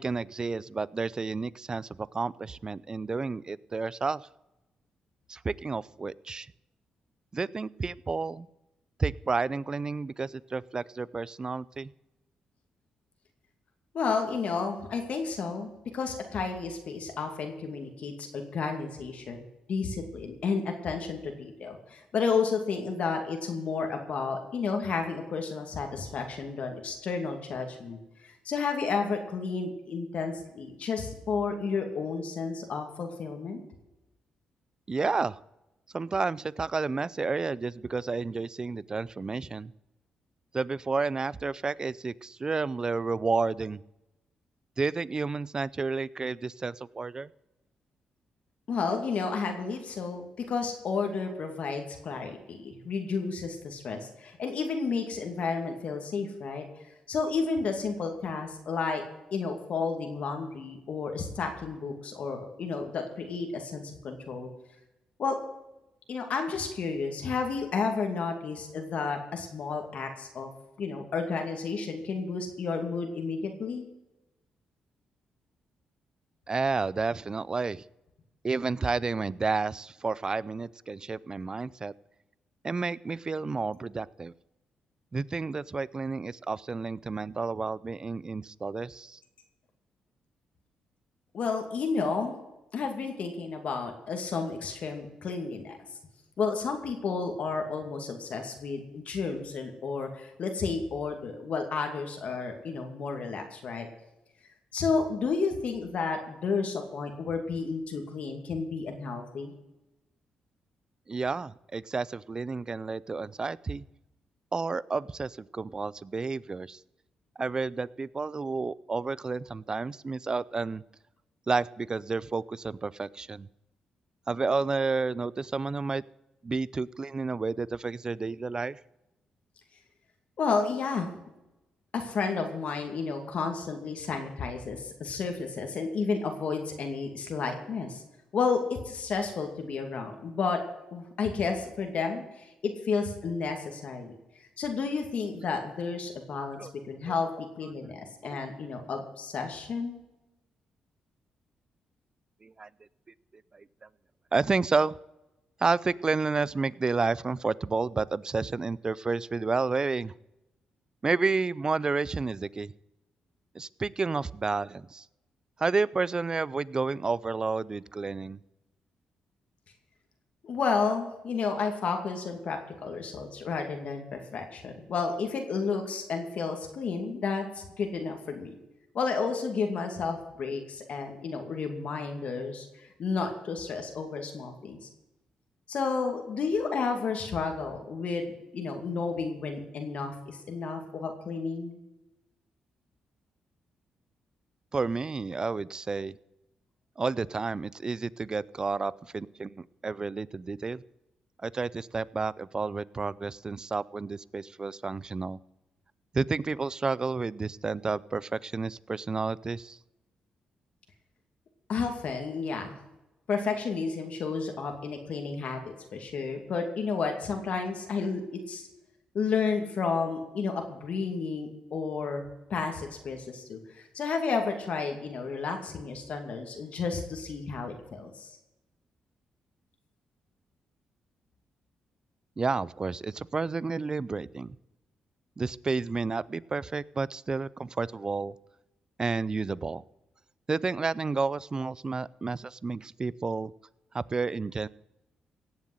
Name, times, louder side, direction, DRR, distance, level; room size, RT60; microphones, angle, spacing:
voice 1, 0.0-4.3 5.3-6.5 7.3-8.5 9.0-11.9 34.9-35.4 35.9-39.7 40.5-43.8 44.8-47.3 76.5-77.8 78.4-81.9 82.6-84.3 85.1-89.2 111.1-113.8 114.5-116.8 117.4-120.8 121.5-123.5 124.3-126.0 126.4-128.8 146.6-146.7 147.1-147.2 152.4-152.7 153.5-153.6 154.3-154.9 155.6-160.1 161.0-162.7 163.5-165.1 165.6-168.4 194.7-196.2 197.0-200.8 201.4-205.4 206.1-209.8 232.4-234.6 235.4-238.3 239.0-239.8 240.5-243.5 243.9-244.7, right 4 dB, 30° right, 21 dB, 0.5 m, -31 dB
voice 2, 13.9-19.4 19.7-33.6 48.7-59.0 59.3-64.5 65.2-65.4 66.1-70.5 70.8-73.8 91.3-92.3 92.7-95.8 96.4-103.9 104.7-109.5 130.4-131.1 131.9-138.0 138.3-140.6 140.9-144.1 144.6-146.6 146.9-147.3 147.6-150.0 170.4-178.6 178.9-184.8 185.7-191.8 211.7-212.7 213.3-218.7 219.1-228.4, left 5 dB, 60° left, 4 dB, 2.4 m, -32 dB
17.0 x 7.4 x 7.9 m, 0.95 s
cardioid pair, 85°, 3 cm